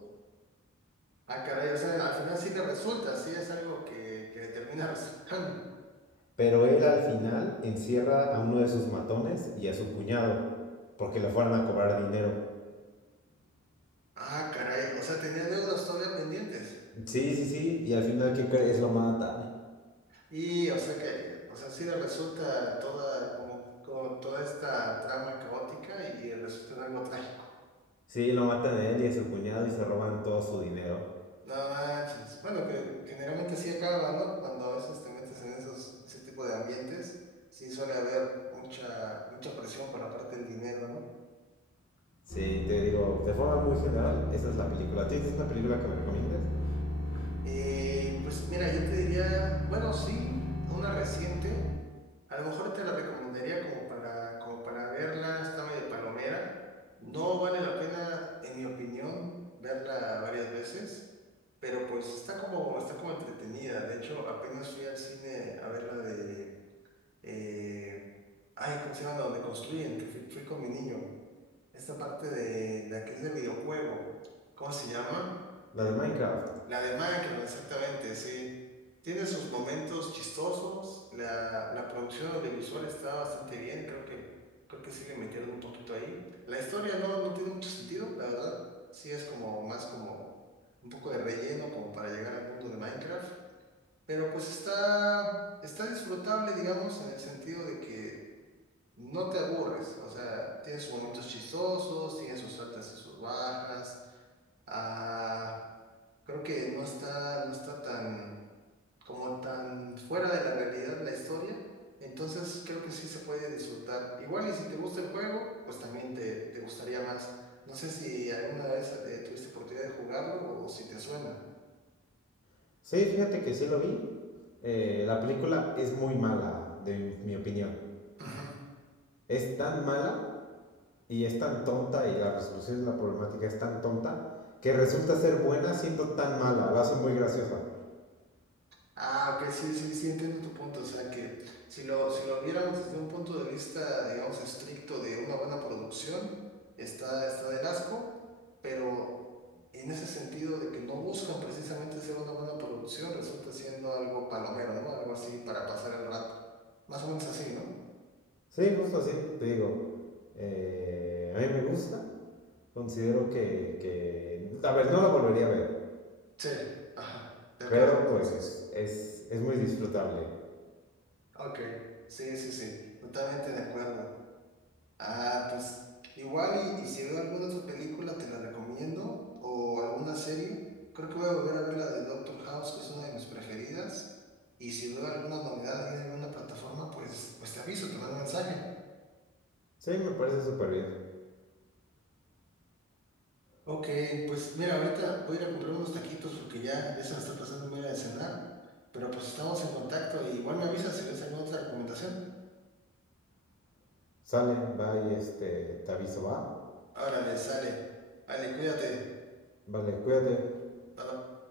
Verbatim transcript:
Ah, caray, o sea, al final sí le resulta, sí es algo que, que termina resultando. Pero él al final encierra a uno de sus matones y a su cuñado, porque le fueron a cobrar dinero. Ah, caray, o sea, tenía deudas todavía pendientes. Sí, sí, sí, y al final, ¿qué crees? Lo matan. Y, o sea que, o sea, sí le resulta toda, como, como toda esta trama caótica y resulta en algo trágico. Sí, lo matan a él y a su cuñado y se roban todo su dinero. No manches. Bueno, que generalmente sí acaba, ¿no? Cuando a veces te metes en esos, ese tipo de ambientes, sí suele haber mucha, mucha presión por la parte del dinero, ¿no? Sí, te digo, de forma muy general, esa es la película. ¿Tienes una película que me recomiendas? Eh, pues mira, yo te diría, bueno, sí, una reciente, a lo mejor te la recomendaría como para, como para verla, está medio palomera, no vale la pena, en mi opinión, verla varias veces, pero pues está como, está como entretenida, de hecho apenas fui al cine a ver la de, eh, ay, ¿cómo se llama? Donde construyen, que fui, fui con mi niño, esta parte de la que es de videojuego, ¿cómo se llama? La de Minecraft. La de Minecraft, exactamente, sí. Tiene sus momentos chistosos, la, la producción audiovisual está bastante bien, creo que, creo que sí le metieron un poquito ahí. La historia no, no tiene mucho sentido, la verdad. Sí es como más como un poco de relleno como para llegar al mundo de Minecraft. Pero pues está, está disfrutable, digamos, en el sentido de que no te aburres. O sea, tiene sus momentos chistosos, tiene sus altas y sus bajas. Ah, creo que no está, no está tan, como tan fuera de la realidad la historia, entonces creo que sí se puede disfrutar. Igual y si te gusta el juego, pues también te, te gustaría más. No sé si alguna vez eh, tuviste oportunidad de jugarlo o si te suena. Sí, fíjate que sí lo vi. Eh, la película es muy mala, de mi, mi opinión. Es tan mala y es tan tonta y la resolución de la problemática es tan tonta que resulta ser buena siendo tan mala, la hace muy graciosa. Ah, ok, sí, sí, sí, entiendo tu punto. O sea, que si lo, si lo viéramos desde un punto de vista, digamos, estricto de una buena producción, está, está del asco, pero en ese sentido de que no buscan precisamente ser una buena producción, resulta siendo algo palomero, ¿no? Algo así para pasar el rato. Más o menos así, ¿no? Sí, justo así, te digo. Eh, a mí me gusta, considero que, que... A ver, no la volvería a ver. Sí, ajá. Pero pues es, es, es muy disfrutable. Ok, sí, sí, sí, totalmente de acuerdo. Ah, pues igual y, y si veo alguna otra película te la recomiendo o alguna serie. Creo que voy a volver a ver la de Doctor House, que es una de mis preferidas. Y si veo alguna novedad en alguna plataforma, pues, pues te aviso, te mando un mensaje. Sí, me parece súper bien. Ok, pues mira, ahorita voy a ir a comprar unos taquitos porque ya, ya se me está pasando mi hora de cenar. Pero pues estamos en contacto y igual me avisas si ves alguna otra recomendación. Sale, va y este, te aviso, va. Órale, sale. Vale, cuídate. Vale, cuídate. Bye.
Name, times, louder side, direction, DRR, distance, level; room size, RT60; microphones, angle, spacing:
voice 1, 1.3-5.5 14.2-16.8 20.1-27.5 31.4-37.1 37.5-41.0 47.4-50.4 50.7-51.6 52.3-56.5 57.0-59.3 59.6-61.0 61.6-66.5 67.2-68.0 68.6-71.0 71.7-74.0 74.6-75.3 75.8-75.9 76.7-78.5 79.0-84.3 84.7-86.2 86.5-88.6 88.9-90.3 90.8-93.3 94.1-95.3 95.6-98.2 99.0-103.9 104.7-105.6 106.3-108.3 109.0-111.6 112.0-117.3 117.6-121.4 128.2-128.5 139.0-146.3 146.8-148.1 148.6-149.1 149.7-156.4 156.9-157.7 166.4-166.7 167.0-167.2 167.6-168.2 171.3-171.8 172.1-174.1 175.0-175.7 176.2-180.6 180.9-184.0 184.6-188.6 193.7-198.4 198.9-202.1 206.9-207.8 208.3-209.0 210.9-211.1, right 1 dB, 55° right, -2 dB, 1.7 m, -36 dB
voice 2, 6.4-10.5 11.0-12.5 16.9-19.5 28.1-31.1 42.3-46.5 75.7-76.5 122.9-124.1 124.6-127.8 129.3-130.3 131.1-134.3 134.6-137.7 158.5-159.9 160.3-162.1 162.7-165.7 167.7-170.3 189.8-191.0 204.3-206.6 209.7-210.5, left 1 dB, 45° left, 2 dB, 1.1 m, -30 dB
sound 1, 42.3-51.7, left 1 dB, 80° left, 1.6 m, -34 dB
13.5 x 4.7 x 2.4 m, 1.3 s
head